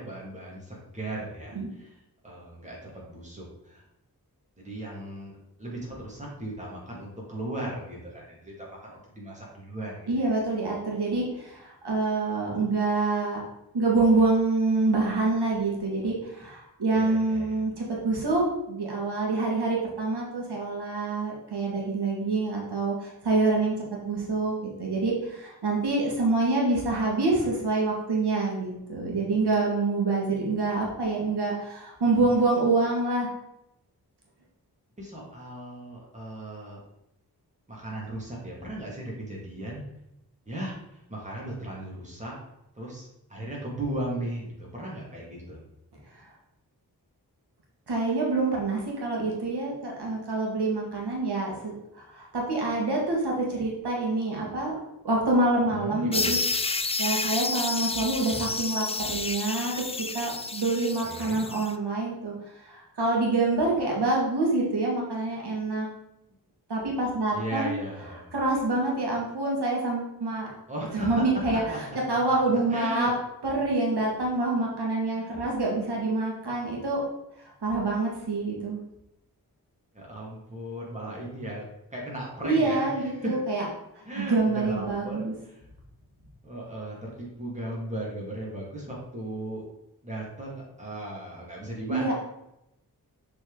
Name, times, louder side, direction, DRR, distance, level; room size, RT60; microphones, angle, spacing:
voice 1, 0.0-1.9 2.2-3.8 4.6-5.3 5.6-10.4 16.9-17.6 35.0-36.8 37.7-39.8 40.5-42.3 42.7-45.6 55.6-56.3 61.0-61.4 67.3-68.3 70.7-71.2 71.7-71.8 72.3-73.1 75.1-75.4 79.9-81.6 81.9-83.4 84.0-85.6 86.4-89.6 90.0-92.1, right 1 dB, 20° right, -4 dB, 2.2 m, -37 dB
voice 2, 10.1-13.4 13.7-23.8 24.0-24.5 24.8-33.3 47.9-54.8 55.0-56.4 57.0-62.3 62.7-65.9 66.7-67.8 68.3-70.5 70.9-71.6 72.1-73.1 73.4-77.0 77.6-78.8 82.4-83.6 84.2-85.3 91.9-92.1, right 3 dB, 85° right, -2 dB, 2.0 m, -26 dB
sound 1, 56.1-61.7, left 3 dB, 15° left, 0.4 m, -30 dB
6.9 x 4.3 x 3.9 m, 0.85 s
cardioid pair, 50°, 39 cm